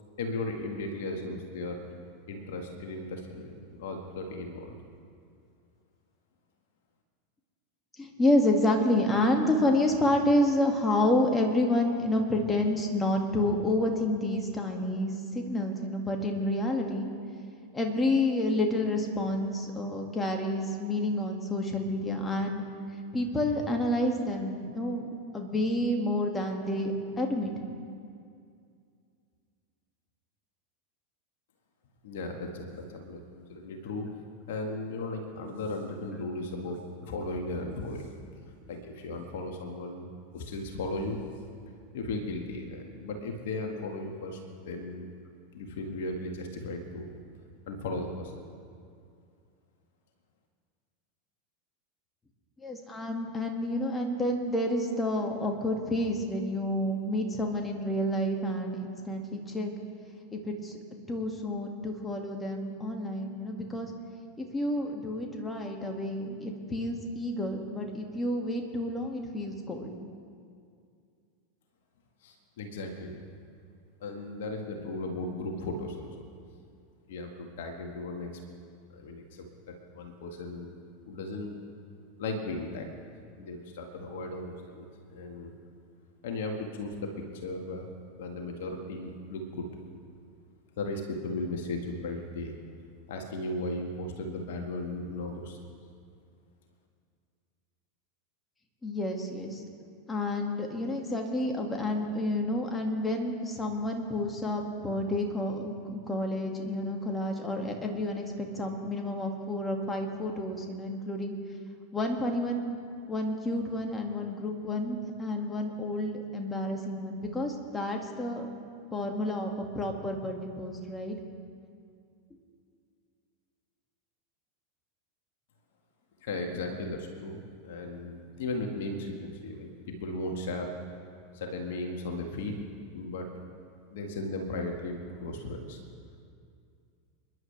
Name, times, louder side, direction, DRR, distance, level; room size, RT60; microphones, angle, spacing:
voice 1, 0.2-1.8 2.3-4.8 32.0-34.2 34.5-38.1 38.7-41.2 41.9-45.1 45.5-47.2 47.7-48.5 72.2-73.2 74.0-76.1 77.1-78.3 78.9-80.7 81.1-81.6 82.2-82.9 83.4-85.6 86.2-87.9 88.2-89.7 90.8-92.6 93.1-95.6 126.2-130.7 131.3-132.6 132.9-133.3 133.9-135.8, left 2 dB, 60° left, 3 dB, 1.9 m, -36 dB
voice 2, 8.0-17.1 17.7-22.6 23.1-25.0 25.3-27.6 52.6-59.7 60.3-60.8 61.1-63.9 64.4-69.9 98.8-99.6 100.1-111.3 111.9-112.6 113.1-118.5 118.9-121.2, left 1 dB, 15° left, 2 dB, 2.2 m, -29 dB
28.5 x 10.5 x 3.5 m, 2.3 s
figure-of-eight pair, 85°, 0 cm